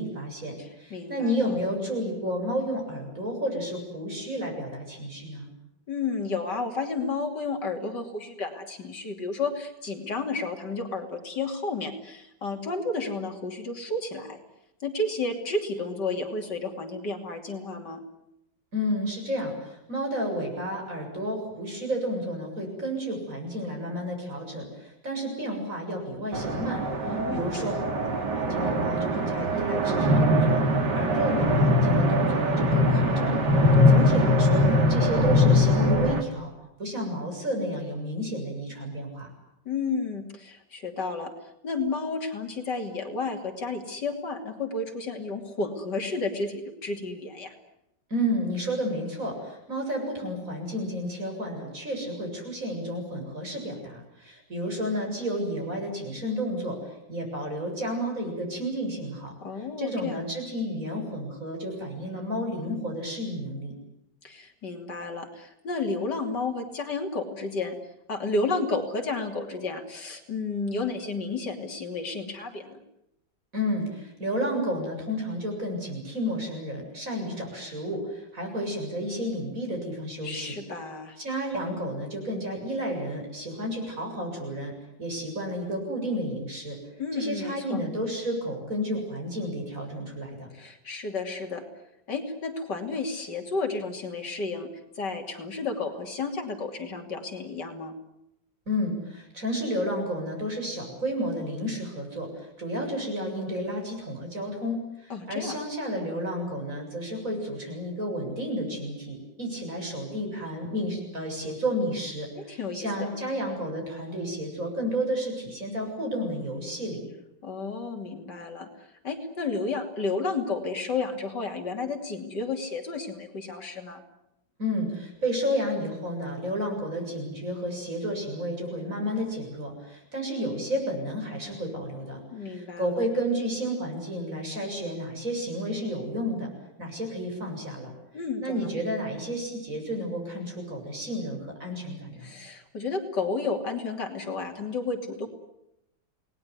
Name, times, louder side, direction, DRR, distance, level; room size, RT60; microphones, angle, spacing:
voice 1, 0.0-5.5 18.7-27.7 28.3-30.6 30.9-36.5 36.8-39.3 48.1-59.3 59.8-63.7 73.5-80.5 81.2-84.7 85.0-86.8 87.1-90.5 98.7-117.0 124.6-132.2 132.5-136.5 136.8-137.9 138.4-142.3, equal, 45° right, 2 dB, 8.1 m, -31 dB
voice 2, 0.6-1.4 5.9-14.4 14.8-18.0 27.1-27.8 33.7-34.1 39.7-41.3 41.6-47.5 59.4-60.2 64.2-67.8 68.1-72.8 80.2-81.2 87.0-87.8 90.5-91.6 92.1-94.7 95.0-97.9 105.1-105.6 112.4-113.1 117.4-124.0 132.3-132.9 138.1-138.7 142.2-145.3, left 3 dB, 70° left, 4 dB, 3.5 m, -32 dB
sound 1, 26.3-36.2, left 1 dB, 70° right, 2.9 m, -22 dB
28.0 x 19.5 x 9.6 m, 0.84 s
omnidirectional pair, 1.9 m